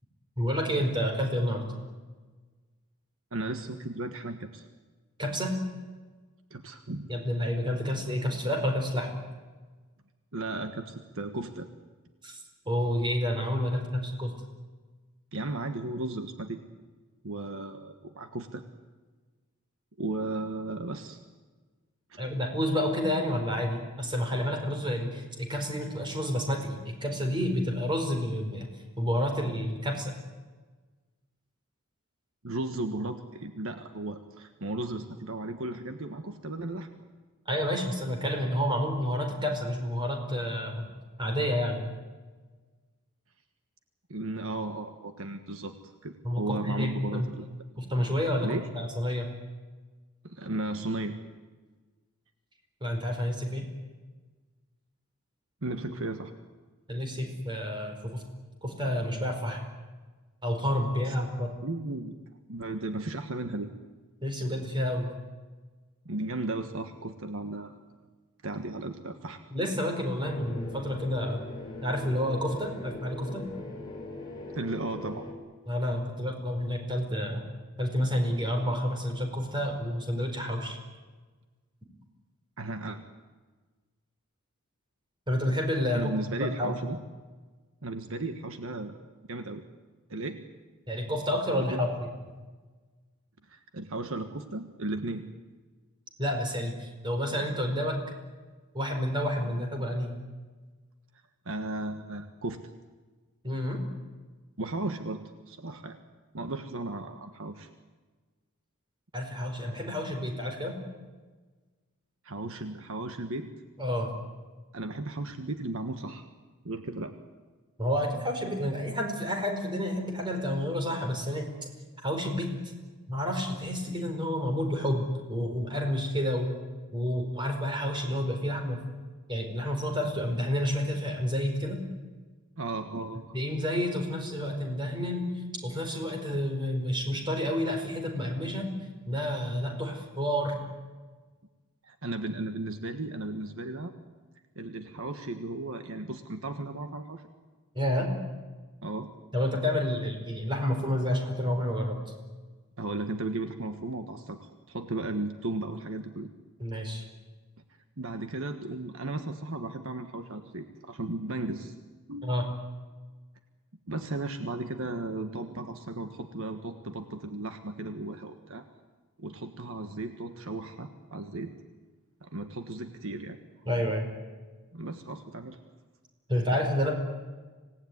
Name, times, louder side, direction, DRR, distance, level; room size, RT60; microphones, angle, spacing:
voice 1, 0.4-1.6 5.2-5.6 7.1-9.1 12.2-14.3 22.2-28.7 29.0-30.1 37.5-40.8 41.2-41.8 46.2-47.3 47.8-49.3 52.8-53.6 56.9-58.2 58.6-59.6 60.4-61.5 64.2-65.1 69.5-71.5 71.8-73.4 75.7-77.4 77.8-80.8 85.3-86.1 86.4-86.7 90.9-92.1 96.2-98.0 98.7-100.2 103.4-103.8 109.1-110.7 113.8-114.1 117.8-121.5 122.0-122.5 123.1-126.5 126.9-128.8 129.3-131.8 133.3-135.2 135.6-138.7 139.0-140.7 147.7-148.1 149.3-152.0 156.6-157.0 162.2-162.5 173.6-174.1 176.3-176.9, equal, 20° right, 3 dB, 4.7 m, -29 dB
voice 2, 3.3-4.7 6.5-7.1 10.3-11.7 15.3-16.6 17.2-18.6 20.0-21.2 32.4-36.9 44.1-45.7 46.0-47.5 48.4-48.7 50.2-51.2 55.6-56.3 61.1-61.2 61.6-62.2 62.5-63.7 66.0-67.8 68.4-69.4 74.5-75.2 82.6-83.0 85.9-87.0 87.8-89.6 90.1-90.4 91.6-91.9 93.5-95.2 101.4-102.6 104.6-106.0 106.3-107.7 112.2-113.5 114.7-116.2 116.6-117.1 132.6-133.2 141.8-143.9 144.5-147.2 148.8-149.1 152.8-156.3 158.0-161.7 162.1-162.3 163.9-168.6 169.2-171.5 172.2-173.4 174.7-175.6, right 2 dB, 65° right, 7 dB, 1.5 m, -35 dB
sound 1, 70.2-75.3, left 1 dB, 20° left, 5.5 m, -41 dB
26.0 x 18.5 x 9.7 m, 1.3 s
head